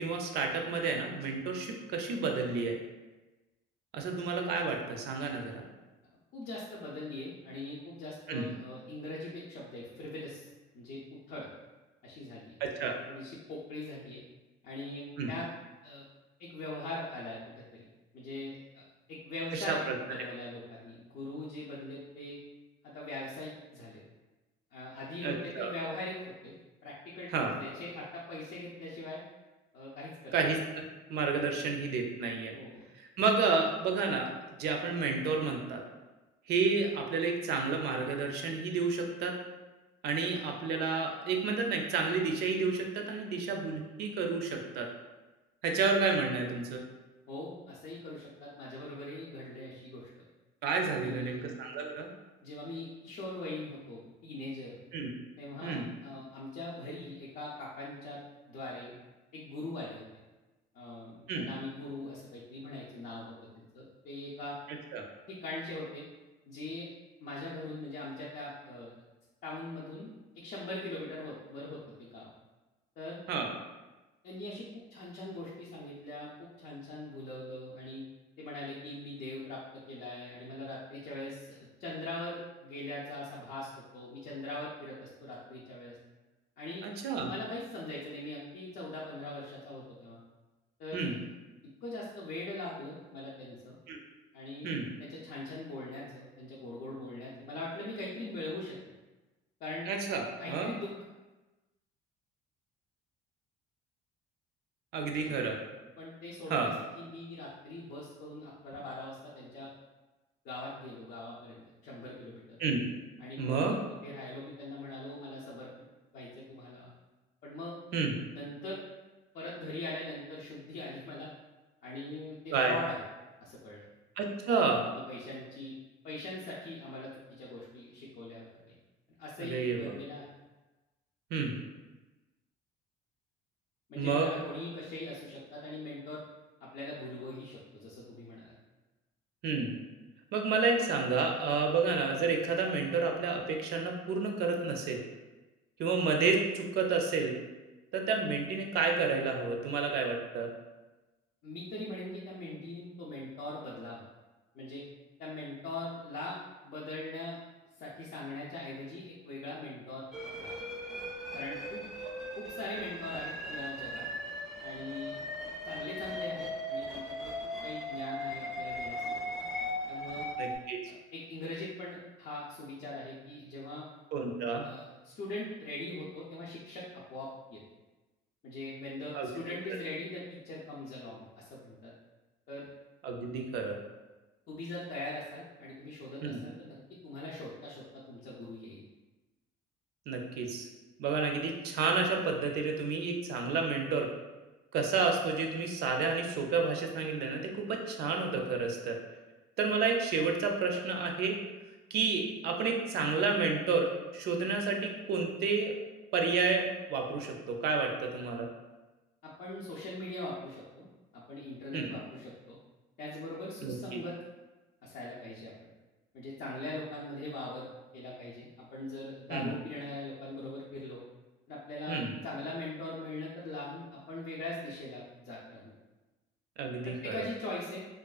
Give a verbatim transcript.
किंवा स्टार्टअपमध्ये आहे ना, मेंटरशिप कशी बदलली आहे? असं तुम्हाला काय वाटतं? सांगा ना जरा? खूप जास्त बदलली आहे आणि खूप जास्त हं. अ, इंग्रजीत एक शब्द आहे फ्रिव्हिलस म्हणजे उथळ अशी झाली आहे. अच्छा. थोडीशी पोकळी झाली आहे आणि हं. त्यात अ, एक व्यवहार आलाय कुठेतरी. म्हणजे अ, एक व्यवसाय कशाप्रकारे? बनवलाय लोकांनी. गुरु जे बनलेत ते आता व्यावसायिक झालेत. अ, आधी होते ते अच्छा. व्यावहारिक होते. प्रॅक्टिकल हां. टिप्स द्यायचे. आता पैसे घेतल्याशिवाय अ, काहीच करत काहीच मार्गदर्शनही देत नाहीये. हो. मग अ, बघा ना, जे आपण मेंटॉर म्हणतात, हे आपल्याला एक चांगलं मार्गदर्शनही देऊ शकतात आणि आपल्याला एक म्हणतात ना, एक चांगली दिशाही देऊ शकतात आणि दिशाभूलही करू शकतात. ह्याच्यावर काय म्हणणं आहे तुमचं? हो, असंही करू शकतात. माझ्याबरोबरही घडलंय अशी गोष्ट. काय झालेलं नेमकं की सांगाल का? जेव्हा मी किशोरवयीन होतो, टीनेजर, हं, तेव्हा हं. अ, आमच्या घरी एका काकांच्या द्वारे एक गुरु आले होते. अ, हं. त्यांना आम्ही गुरु असं काहीतरी म्हणायचो, नाव होतं त्याचं. ते एका अच्छा. ठिकाणचे होते, जे माझ्या घरून म्हणजे आमच्या त्या अ, टाउनमधून एक शंभर किलोमीटर वर वर होतं ते गाव. तर हां. त्यांनी अशी खूप छान-छान गोष्टी सांगितल्या, खूप छान-छान भुलवलं आणि ते म्हणाले, की मी देव प्राप्त केलाय आणि मला रात्रीच्या वेळेस चंद्रावर गेल्याचा असा भास होतो. मी चंद्रावर फिरत असतो रात्रीच्या वेळेस आणि अच्छा. मला काहीच समजायचं नाही. मी अगदी चौदा पंधरा वर्षाचा होतो तेव्हा. तर हं, इतकं जास्त वेड लागलं मला त्यांचं हं, आणि हं. त्यांच्या छान-छान बोलण्याचं, त्यांच्या गोड-गोड बोलण्याचं. मला वाटलं मी काहीतरी मिळवू शकेन. कारण अच्छा. काहीतरी मग? दुःख अगदी खरं. पण ते हां. सोडवण्यासाठी मी रात्री बस करून अकरा बारा वाजता त्यांच्या गावात गेलो, गावापर्यंत शंभर किलोमीटर हं. आणि मग मग? तिथे राहिलो. मी त्यांना म्हणालो, "मला समर्पित व्हायचंय तुम्हाला." पण मग हं. नंतर परत घरी आल्यानंतर शुद्धी आली मला आणि ते काय? फ्रॉड आहेत असं कळलं. अच्छा. त्यांनी पैशांची पैशांसाठी आम्हाला चुकीच्या गोष्टी शिकवल्या वगैरे. असंही अरे वाह! घडलेलं आहे. हं. म्हणजे बघा मग? ना, कोणीही कसेही असू शकतात आणि मेंटॉर आपल्याला भुलवूही शकतो, जसं तुम्ही म्हणालात. हं. मग मला एक सांगा, अ, बघा ना, जर एखादा मेंटर आपल्या अपेक्षांना पूर्ण करत नसेल किंवा मध्येच चुकत असेल, तर त्या मेंटीने काय करायला हवं? तुम्हाला काय वाटतं? मी तरी म्हणेन, की त्या मेंटीनी तो मेंटॉर बदलावा. म्हणजे त्या मेंटॉरला बदलण्यासाठी सांगण्याच्या ऐवजी एक वेगळा मेंटॉर पकडावा. कारण खूप खूप सारे मेंटॉर आहेत या जगात आणि चांगले-चांगले आहेत आणि त्यांच्याकडे खूप काही ज्ञान आहे आपल्याला देण्यासारखं. त्यामुळं नक्कीच. अ, एक इंग्रजीत पण हा सुविचार आहे, की जेव्हा कोणता? स्टुडंट रेडी होतो, तेव्हा शिक्षक आपोआप येतो. म्हणजे व्हेन द अगदी स्टुडंट इज खरं. Ready, the teacher comes along असं म्हणतात. तर अगदी खरं. तुम्ही जर तयार असाल आणि तुम्ही शोधत हं. असाल, तर नक्की तुम्हाला शोधता-शोधता तुमचा गुरु येईल. नक्कीच. बघा ना, किती छान अशा पद्धतीने तुम्ही एक चांगला मेंटॉर कसा असतो, जे तुम्ही साध्या आणि सोप्या भाषेत सांगितलं ना, ते खूपच छान होतं खरंच तर. तर मला एक शेवटचा प्रश्न आहे, की आपण एक चांगला मेंटॉर शोधण्यासाठी कोणते पर्याय वापरू शकतो? काय वाटतं तुम्हाला? आपण सोशल मीडिया वापरू शकतो. आपण हं, इंटरनेट वापरू शकतो. त्याचबरोबर नक्कीच. सुसंगत असायला पाहिजे आपण. म्हणजे चांगल्या लोकांमध्ये वावर केला पाहिजे. आपण जर हं, दारू पिणाऱ्या लोकांबरोबर फिरलो, तर आपल्याला हं. चांगला मेंटॉर मिळणं तर लांब, आपण वेगळ्याच दिशेला जात राहू. अगदी खरं. प्रत्येकाची चॉईस आहे.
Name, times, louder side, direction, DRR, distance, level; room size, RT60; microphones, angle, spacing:
voice 1, 0.0-2.8 3.9-5.6 8.3-8.5 12.6-13.0 15.2-15.3 19.5-20.0 25.2-25.7 27.3-27.5 30.3-30.8 31.1-32.5 33.0-35.8 36.5-39.3 40.0-44.9 45.6-46.8 50.6-52.1 54.9-55.1 55.6-55.8 61.3-61.5 64.7-65.0 73.3-73.5 86.8-87.3 90.9-91.1 93.9-94.0 94.6-94.9 99.9-100.7 104.9-105.6 106.5-106.7 112.6-112.8 113.4-113.8 117.9-118.1 122.5-122.8 124.2-124.8 129.4-129.8 131.3-131.6 134.0-134.3 139.4-139.7 140.3-145.0 145.8-147.3 147.9-150.5 162.0-162.1 170.4-170.8 174.1-174.7 179.1-179.3 183.0-183.8 186.2-186.4 190.1-190.7 191.0-194.1 194.7-199.0 199.6-201.4 201.9-205.7 206.1-208.5 211.7-211.9 213.6-214.0 219.3-219.5 221.9-222.1 226.6-227.2, right 4 dB, 75° right, 3 dB, 0.4 m, -31 dB
voice 2, 6.3-11.5 12.0-12.6 13.1-14.2 14.6-15.5 15.8-16.0 16.4-17.8 18.1-22.4 22.8-24.0 24.7-26.5 26.8-27.3 27.6-29.2 29.7-30.4 32.5-32.8 47.3-50.1 50.9-51.5 52.4-54.8 55.4-58.2 58.5-59.0 59.3-60.0 60.7-64.6 65.3-66.0 66.5-66.9 67.2-68.9 69.4-72.3 73.0-73.2 74.2-78.1 78.4-86.0 86.6-86.9 87.2-90.2 90.8-91.2 91.8-93.8 94.3-94.7 95.0-98.8 99.6-99.9 100.4-100.9 105.2-105.4 106.0-109.7 110.4-112.6 113.2-115.7 116.1-116.9 117.4-117.8 118.3-118.8 119.3-121.3 121.8-123.0 123.4-123.9 124.8-128.8 129.2-130.3 133.9-136.2 136.6-138.5 151.4-154.0 154.5-154.8 155.2-156.4 156.6-157.4 157.8-160.0 160.4-160.6 161.3-161.9 162.4-164.0 164.6-165.2 165.6-167.3 167.6-169.3 169.9-170.3 170.9-173.9 174.6-177.6 178.4-181.9 182.5-182.7 184.5-188.8 209.2-210.9 211.1-212.6 213.0-214.1 214.8-215.5 216.1-221.0 221.5-225.7 226.8-227.9, left 2 dB, 60° left, -6 dB, 0.5 m, -42 dB
sound 1, 160.1-170.6, equal, ahead, 0.4 m, -38 dB
2.5 x 2.3 x 2.3 m, 1.1 s
cardioid pair, 110°, 17 cm